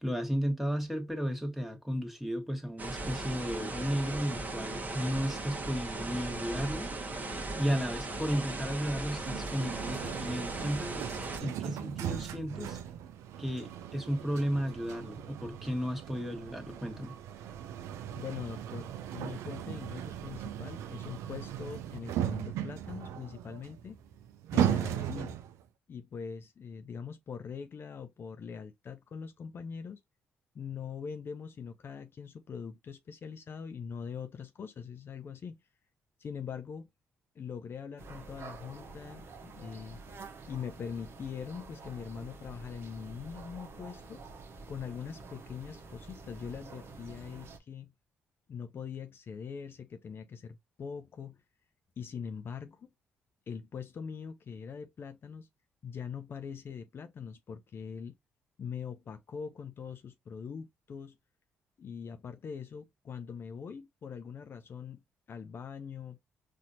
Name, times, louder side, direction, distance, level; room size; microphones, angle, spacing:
voice 1, 0.0-6.9 7.6-11.1 11.4-12.8 13.4-17.1, equal, 5° right, 1.3 m, -34 dB
sound 1, 2.8-11.4, right 2 dB, 35° right, 1.0 m, -38 dB
sound 2, 9.2-25.6, right 11 dB, 75° right, 0.4 m, -37 dB
voice 2, 18.1-24.0 24.5-25.4 25.9-30.0 30.5-35.6 36.2-36.9 37.4-40.0 40.5-44.2 44.7-47.9 48.5-51.4 52.0-52.9 53.5-55.5 55.8-58.1 58.6-61.2 61.8-65.0 65.3-66.2, left 6 dB, 50° left, 0.4 m, -42 dB
Rupit silent village birds bugs air plain bypass, 38.0-47.6, right 3 dB, 60° right, 0.8 m, -48 dB
4.2 x 2.6 x 2.6 m
supercardioid pair, 55°, 5 cm